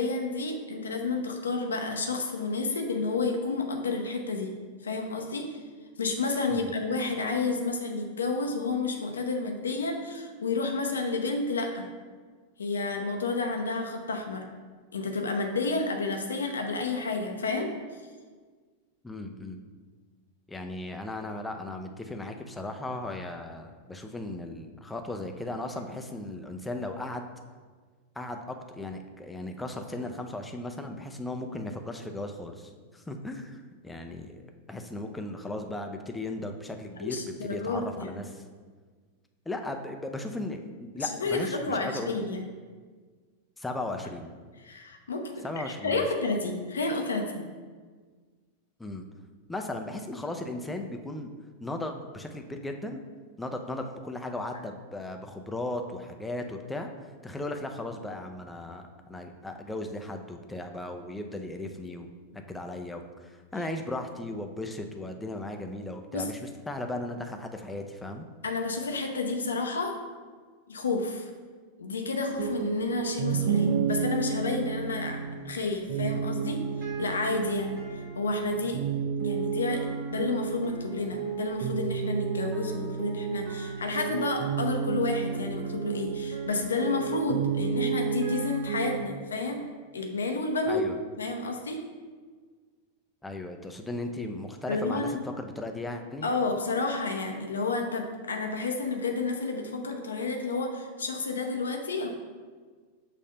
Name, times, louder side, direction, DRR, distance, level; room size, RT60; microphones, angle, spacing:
voice 1, 0.0-4.5 4.8-5.6 6.0-11.8 12.6-14.4 14.9-17.7 37.0-38.2 41.0-42.5 44.6-47.4 66.1-66.3 68.4-69.9 70.7-71.3 71.8-75.2 75.4-77.8 78.1-78.8 79.2-89.6 89.9-90.9 91.2-91.8 94.7-95.2 96.2-102.1, left 3 dB, 70° left, 4 dB, 0.7 m, -30 dB
voice 2, 19.0-19.6 20.5-27.3 28.2-38.4 39.5-42.2 43.6-44.3 45.4-46.1 48.8-49.0 49.5-51.3 51.6-53.0 53.4-56.9 57.2-66.4 66.7-68.3 90.7-91.0 93.2-96.3, left 2 dB, 5° left, 4 dB, 0.5 m, -36 dB
sound 1, 72.3-89.0, right 6 dB, 50° right, 1.1 m, -31 dB
6.6 x 2.7 x 5.3 m, 1.5 s
figure-of-eight pair, 90°, 0 cm